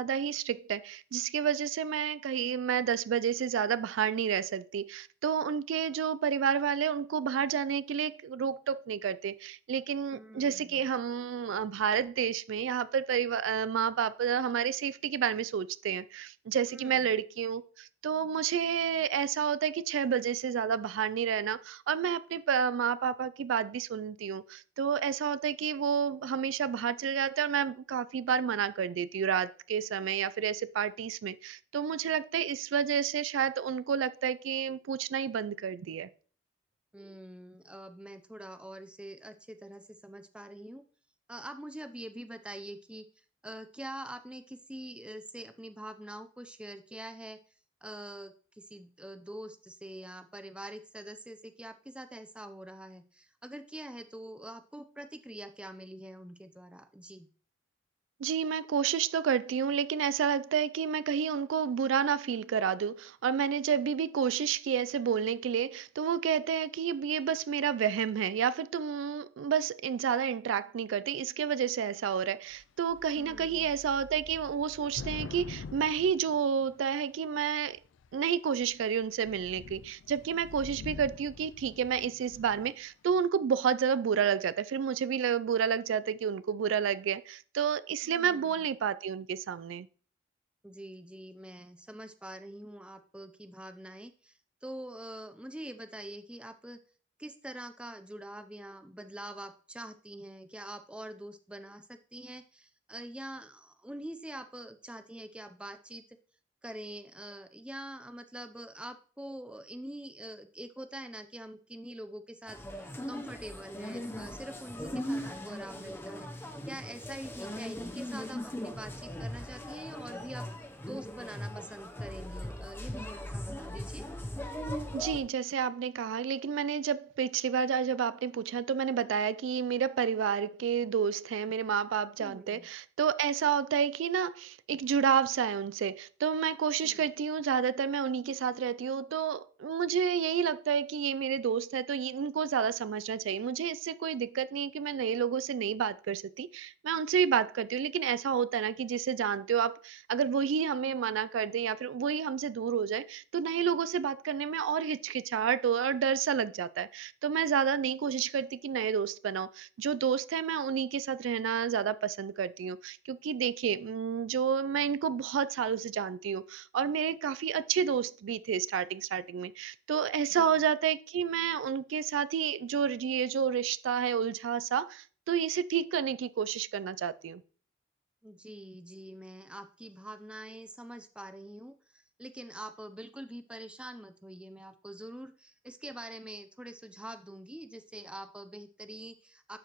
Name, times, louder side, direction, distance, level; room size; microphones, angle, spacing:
voice 1, 0.0-36.1 58.2-77.8 78.1-89.9 124.9-177.4, right 7 dB, 85° right, 0.3 m, -30 dB
voice 2, 10.1-10.8 16.7-17.1 36.9-40.8 41.3-43.1 43.4-47.4 47.8-57.3 73.2-73.7 88.0-88.7 90.6-96.8 97.2-106.0 106.6-120.4 120.8-124.1 132.2-132.7 136.8-137.0 170.3-170.6 178.2-189.6, right 1 dB, 5° right, 0.5 m, -45 dB
Thunder / Rain, 72.5-72.6 72.9-77.0 77.7-78.2 78.6-78.8 79.0-82.8, left 5 dB, 80° left, 0.4 m, -46 dB
sound 1, 112.5-125.2, equal, 10° left, 0.8 m, -39 dB
11.5 x 4.8 x 3.0 m
head